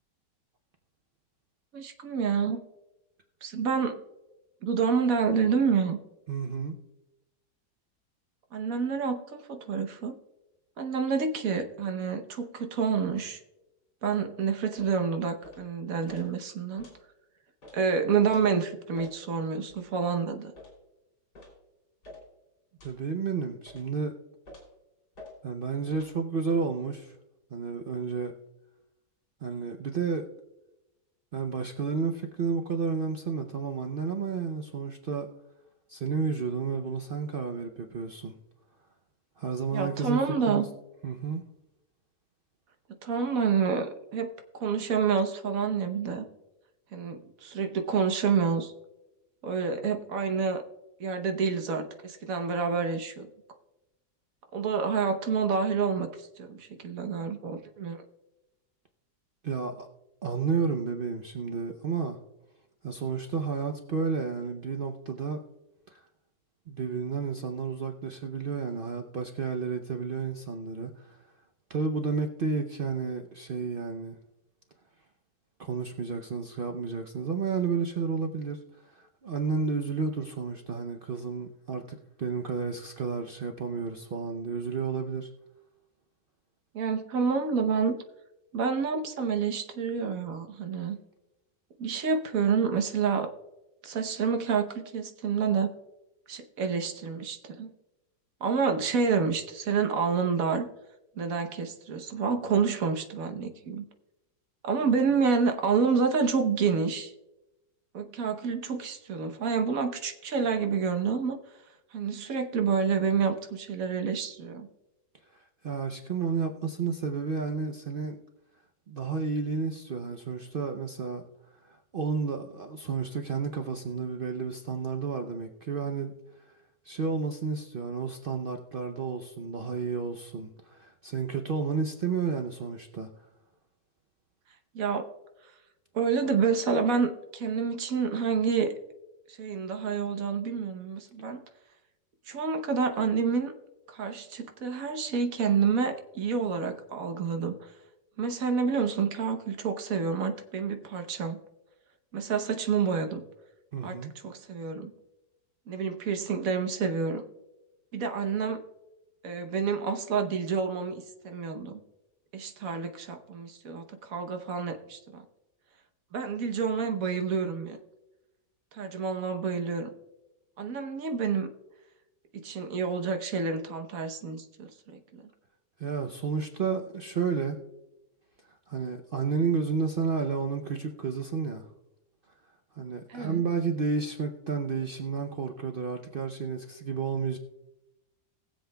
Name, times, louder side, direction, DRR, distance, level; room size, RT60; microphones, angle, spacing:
voice 1, 1.7-2.6 3.4-4.0 4.6-6.0 8.5-10.2 10.8-13.4 14.0-16.9 17.7-20.5 39.7-40.6 43.0-46.3 46.9-48.7 49.4-50.6 51.0-53.3 54.5-56.1 56.4-58.0 86.7-87.9 88.5-91.0 91.8-93.3 93.8-95.7 96.3-97.7 98.4-100.7 101.2-103.8 104.6-107.1 107.9-111.4 111.9-114.7 134.7-135.1 135.9-138.7 139.4-141.4 142.3-143.5 143.9-147.7 148.2-151.4 152.1-153.2 153.8-154.0 154.2-154.9 155.7-157.2 157.9-158.6 159.2-161.8 162.3-165.2 166.1-167.8 168.7-169.9 170.6-171.5 172.3-175.2 183.1-183.4, right 6 dB, 60° right, 6 dB, 1.3 m, -28 dB
voice 2, 6.3-6.7 22.8-24.1 25.4-27.2 27.5-28.3 29.4-30.2 31.3-35.3 35.9-38.4 39.4-40.2 40.5-40.6 41.0-41.4 59.4-59.9 60.2-62.2 62.8-65.4 65.9-66.0 66.7-71.2 71.7-74.2 75.6-85.3 115.3-118.2 118.9-121.2 121.7-126.1 126.8-133.1 153.7-154.1 175.8-177.6 178.5-181.7 182.7-187.4, right 5 dB, 75° right, 4 dB, 0.5 m, -31 dB
sound 1, 14.8-15.0 15.4-15.7 16.1-16.3 16.8-17.0 17.6-17.8 18.3-18.4 19.0-19.2 19.7-19.8 20.5-20.8 21.3-21.6 22.0-22.2 22.8-23.0 23.7-23.9 24.4-24.7 25.1-25.3 25.9-26.1, left 2 dB, 70° left, 3.6 m, -48 dB
20.5 x 7.6 x 2.2 m, 0.95 s
omnidirectional pair, 1.8 m